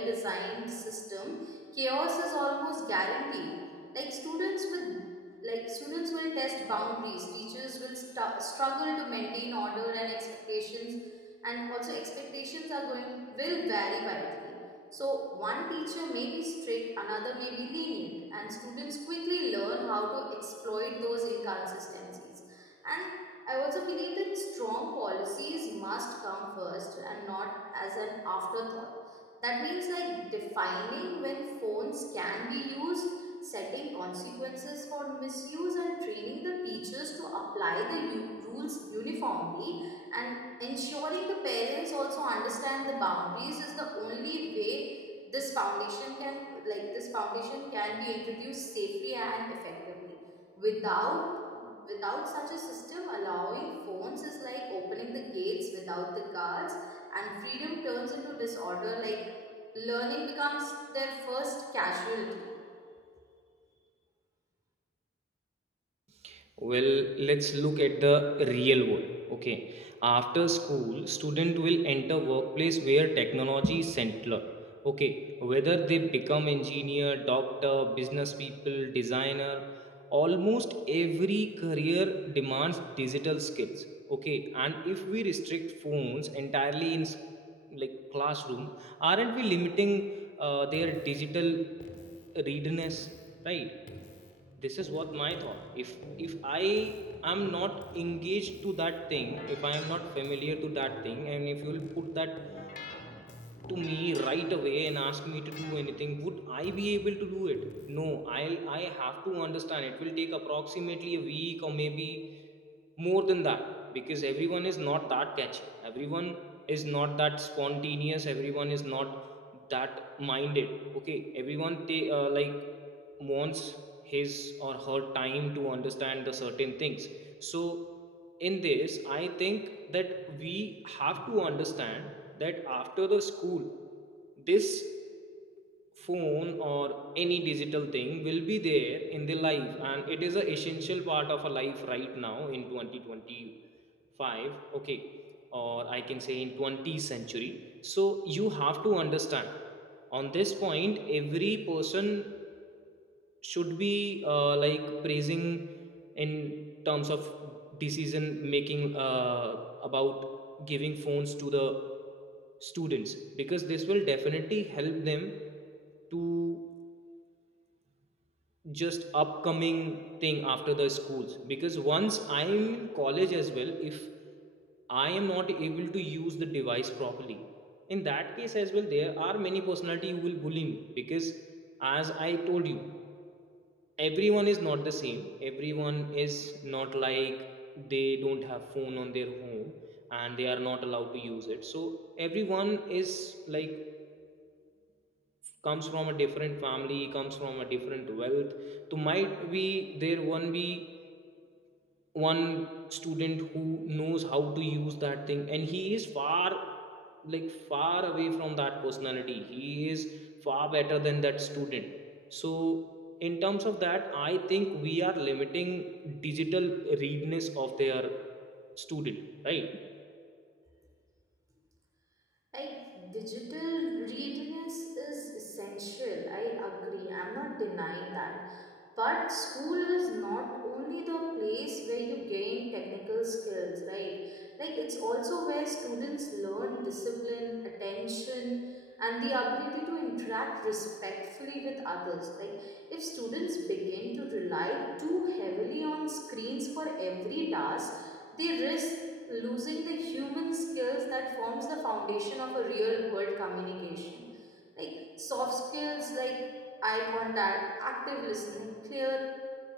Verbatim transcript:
designed system, chaos is almost guaranteed. Like students will like students will test boundaries, teachers will stu- struggle to maintain order and expectations, and also expectations are going will vary widely. So one teacher may be strict, another may be lenient, and students quickly learn how to exploit those inconsistencies. And I also believe that strong policies must come first and not as an afterthought. That means like defining when phones can be used, setting consequences for misuse, and training the teachers to apply the u- rules uniformly, and ensuring the parents also understand the boundaries is the only way this foundation can like this foundation can be introduced safely and effectively. Without without such a system, allowing phones is like opening the gates without the guards, and freedom turns into disorder, like learning becomes their first casualty. Well, let's look at the real world. Okay. After school, student will enter workplace where technology is central. Okay. Whether they become engineer, doctor, business people, designer, almost every career demands digital skills. Okay. And if we restrict phones entirely in s- like classroom, aren't we limiting uh, their digital readiness? Right. This is what my thought. If if I am not engaged to that thing, if I am not familiar to that thing, and if you will put that to me right away and ask me to do anything, would I be able to do it? No, i'll I have to understand. It will take approximately a week or maybe more than that, because everyone is not that catchy, everyone is not that spontaneous, everyone is not that minded. Okay, everyone ta- uh, like wants his or her time to understand the certain things. So in this, I think that we have to understand that after the school, this phone or any digital thing will be there in the life, and it is an essential part of a life right now in twenty twenty-five. Okay, or I can say in twentieth century. So you have to understand on this point, every person should be uh, like praising in terms of decision making uh, about giving phones to the students, because this will definitely help them to just upcoming thing after the schools. Because once I'm in college as well, if I am not able to use the device properly, in that case as well, there are many personality who will bully me, because as I told you, everyone is not the same, everyone is not like they don't have phone on their home and they are not allowed to use it. So everyone is like comes from a different family, comes from a different wealth. So might be there one be one student who knows how to use that thing, and he is far like far away from that personality, he is far better than that student. So in terms of that, I think we are limiting digital readiness of their student, right? Like digital readiness is essential. I agree. I'm not denying that. But school is not only the place where you gain technical skills, right? Like it's also where students learn discipline, attention, and the ability to interact respectfully with others. Like if students begin to rely too heavily on screens for every task, they risk losing the human skills that forms the foundation of a real world communication, like soft skills like eye contact, active listening, clear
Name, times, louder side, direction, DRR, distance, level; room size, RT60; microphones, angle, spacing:
voice 1, 0.0-3.6 3.9-5.1 5.4-10.9 11.4-14.6 14.9-23.1 23.5-28.9 29.4-45.0 45.3-50.2 50.6-51.3 51.6-59.3 59.7-62.5 222.5-228.7 229.0-248.9 249.3-254.3 254.8-254.9 255.2-256.4 256.8-259.2, right 1 dB, 20° right, 2 dB, 3.9 m, -35 dB
voice 2, 66.2-74.5 74.8-79.7 80.1-87.2 87.7-90.0 90.4-91.7 92.3-93.1 93.4-93.7 94.6-97.0 97.2-102.4 103.7-112.2 113.0-116.4 116.7-119.2 119.7-122.6 123.2-123.8 124.1-127.1 127.4-127.9 128.4-133.7 134.4-134.9 136.0-143.5 144.2-145.1 145.5-149.5 150.1-152.3 153.4-155.7 156.2-160.3 160.6-161.9 162.6-165.4 166.1-166.7 168.6-174.1 174.9-177.4 177.9-181.4 181.8-182.9 184.0-187.4 187.8-189.8 190.1-193.8 195.6-200.8 202.1-206.7 207.2-210.1 210.4-211.9 212.3-212.9 213.2-218.2 218.8-219.8, right 2 dB, 35° right, 8 dB, 1.1 m, -31 dB
Keyboard (musical), 90.7-108.1, left 1 dB, 45° left, 3.3 m, -48 dB
26.5 x 23.5 x 7.3 m, 2.4 s
head